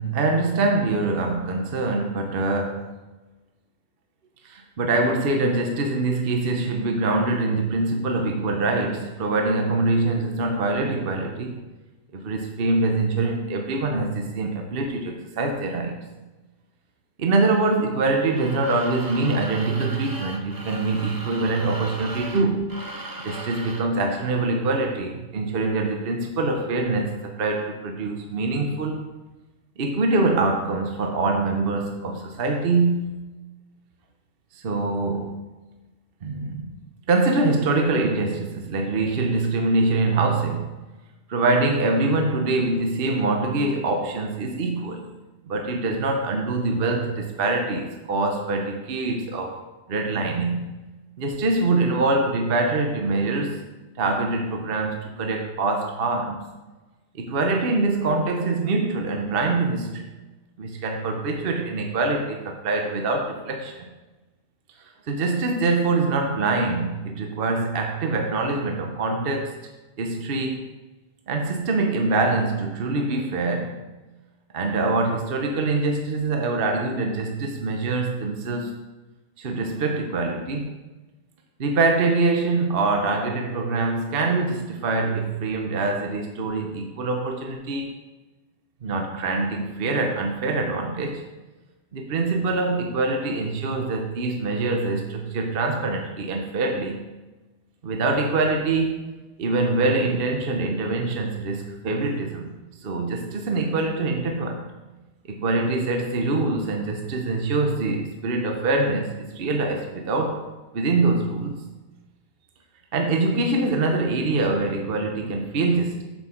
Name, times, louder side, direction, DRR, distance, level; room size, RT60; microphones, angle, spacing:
voice 1, 0.0-3.0 4.4-11.6 12.1-16.0 17.2-22.8 23.2-29.0 29.8-33.2 34.5-35.4 36.2-36.7 37.1-40.7 41.3-45.0 45.5-49.6 49.9-50.7 51.2-53.6 54.0-56.5 57.2-60.1 60.6-63.9 65.1-69.5 70.0-70.6 71.3-73.9 74.5-78.8 79.4-80.7 81.6-87.9 88.8-91.2 91.9-97.0 97.8-99.0 99.4-102.5 102.8-104.7 105.3-110.4 110.7-111.5 112.9-116.0, right 3 dB, 50° right, 3 dB, 1.0 m, -24 dB
sound 1, 18.2-24.0, right 2 dB, 25° right, 0.5 m, -37 dB
7.5 x 7.2 x 4.4 m, 1.2 s
omnidirectional pair, 1.4 m